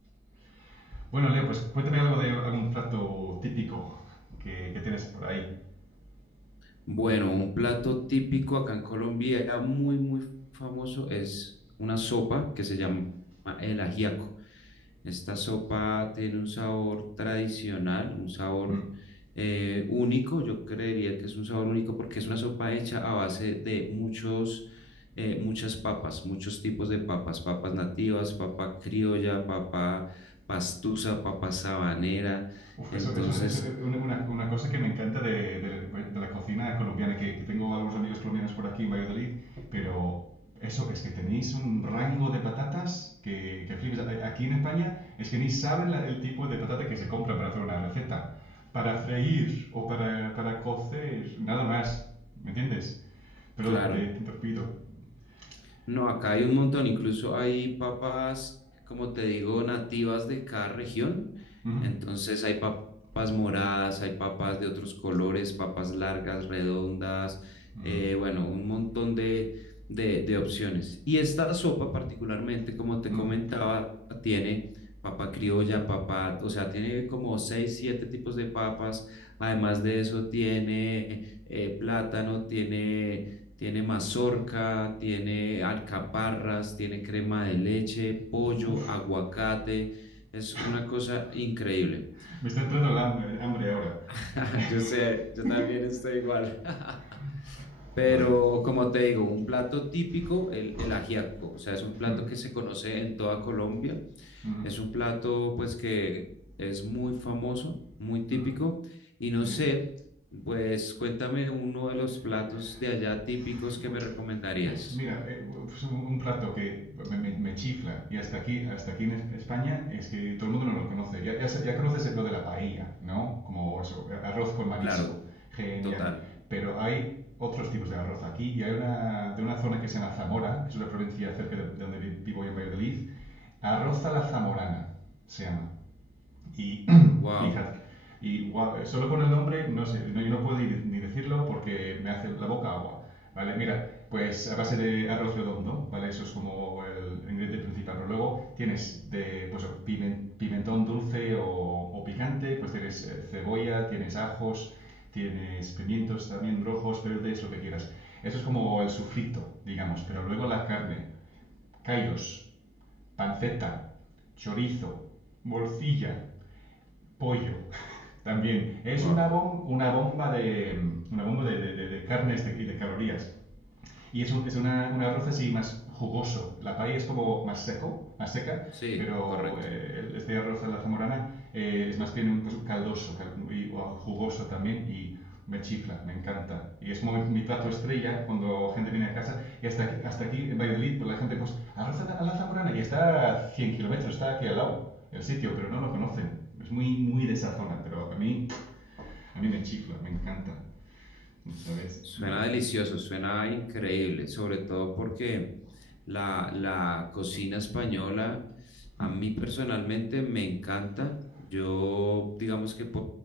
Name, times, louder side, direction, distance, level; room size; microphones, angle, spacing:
voice 1, 1.1-4.0 4.4-5.5 18.7-18.9 32.8-39.3 39.7-40.2 40.6-48.3 48.7-52.0 52.4-52.9 53.6-54.7 61.6-61.9 67.7-68.0 73.1-73.3 88.5-88.9 90.5-90.8 92.2-94.0 94.5-95.1 95.4-95.8 96.3-96.4 97.1-97.7 98.0-98.3 100.2-100.3 100.7-101.0 102.1-102.3 104.4-104.7 108.3-108.5 109.4-109.6 113.4-114.2 114.6-125.2 125.5-126.1 126.5-127.1 127.4-133.0 133.6-134.8 135.3-135.7 136.6-137.8 138.2-143.0 143.4-154.7 155.1-161.0 161.8-162.4 163.2-163.8 164.4-165.0 165.4-166.2 167.2-173.3 174.0-178.7 179.0-185.1 185.5-194.8 195.1-198.6 199.0-200.6 201.4-202.4 209.0-209.2, right 1 dB, 35° right, 1.2 m, -31 dB
voice 2, 6.9-10.2 10.5-11.5 11.8-13.1 13.4-14.6 15.0-18.8 19.3-24.8 25.2-33.6 53.7-54.0 55.9-58.5 58.9-61.2 61.8-62.7 63.2-73.9 74.2-74.6 75.0-77.9 78.2-83.2 83.6-89.9 90.3-92.0 94.1-97.0 97.4-97.6 98.0-106.2 106.6-107.7 108.0-108.7 109.2-109.9 110.3-115.0 124.8-125.1 125.8-126.2 137.2-137.5 168.9-169.2 178.8-179.0 179.4-179.5 201.6-205.4 206.1-208.4 208.7-211.2 211.5-213.0, left 2 dB, 85° left, 1.2 m, -30 dB
5.9 x 4.9 x 4.1 m
head